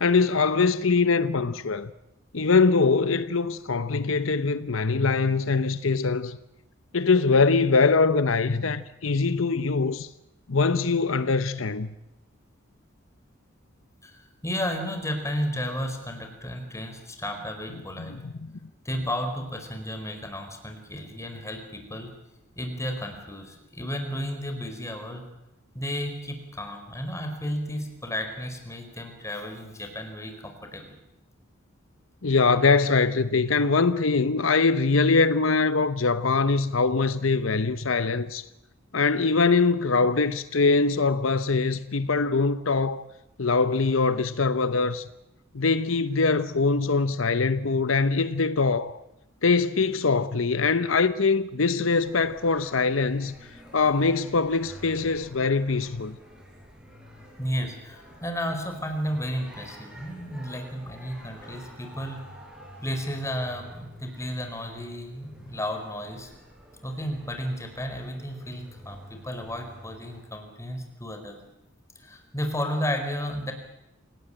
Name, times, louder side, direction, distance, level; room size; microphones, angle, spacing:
voice 1, 0.0-1.9 2.3-6.4 6.9-10.1 10.5-11.9 18.0-18.3 32.2-38.5 38.9-43.0 43.4-45.1 45.5-49.0 49.4-53.3 53.7-56.2, left 4 dB, 80° left, 0.9 m, -23 dB
voice 2, 14.0-18.2 18.8-22.1 22.6-25.2 25.7-31.0 57.4-62.3 62.8-66.3 66.8-71.4 72.0-73.5, equal, 15° left, 4.9 m, -33 dB
Singing, 52.0-70.2, equal, 5° right, 6.3 m, -49 dB
27.5 x 18.5 x 9.0 m
head